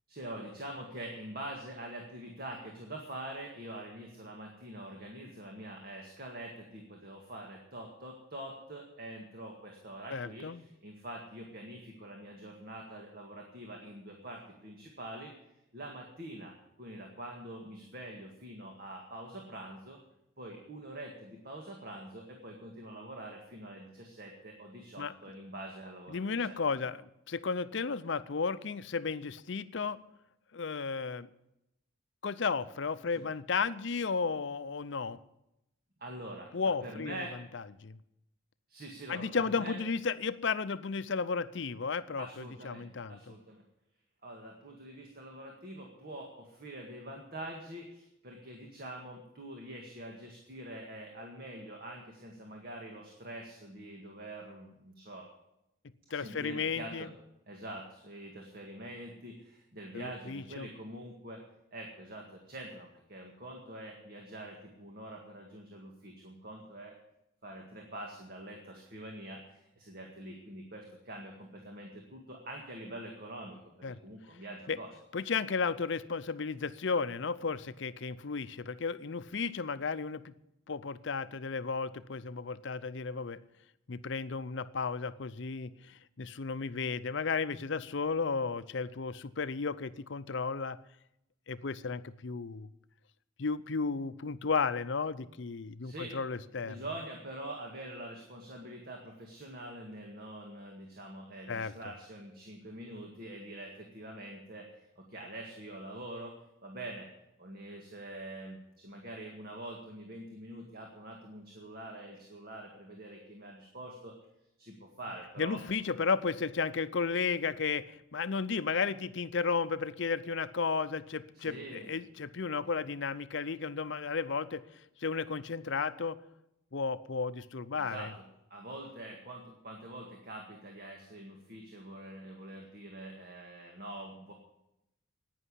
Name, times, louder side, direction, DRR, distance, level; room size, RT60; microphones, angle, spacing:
voice 1, 0.1-15.3 15.7-16.5 16.8-20.0 20.4-26.6 33.1-33.2 36.0-36.5 36.8-37.4 38.7-39.8 42.2-43.6 44.2-55.3 56.1-57.1 57.5-61.4 61.7-67.0 67.4-74.9 95.8-96.2 96.6-106.3 106.6-107.1 107.4-114.2 114.6-115.6 121.3-121.9 127.8-128.1 128.5-134.3, right 1 dB, 45° right, 1 dB, 1.9 m, -45 dB
voice 2, 10.1-10.6 25.0-25.1 26.1-30.0 30.5-31.3 32.2-35.2 36.5-37.3 37.5-38.0 39.1-43.3 56.1-57.1 59.9-60.7 73.8-74.0 74.7-74.8 75.1-80.3 80.7-83.4 83.9-90.8 91.5-92.7 93.4-96.8 101.5-101.7 115.4-124.6 125.0-126.2 126.7-128.1, left 5 dB, 60° left, 15 dB, 0.6 m, -34 dB
11.0 x 9.4 x 9.9 m, 0.85 s
head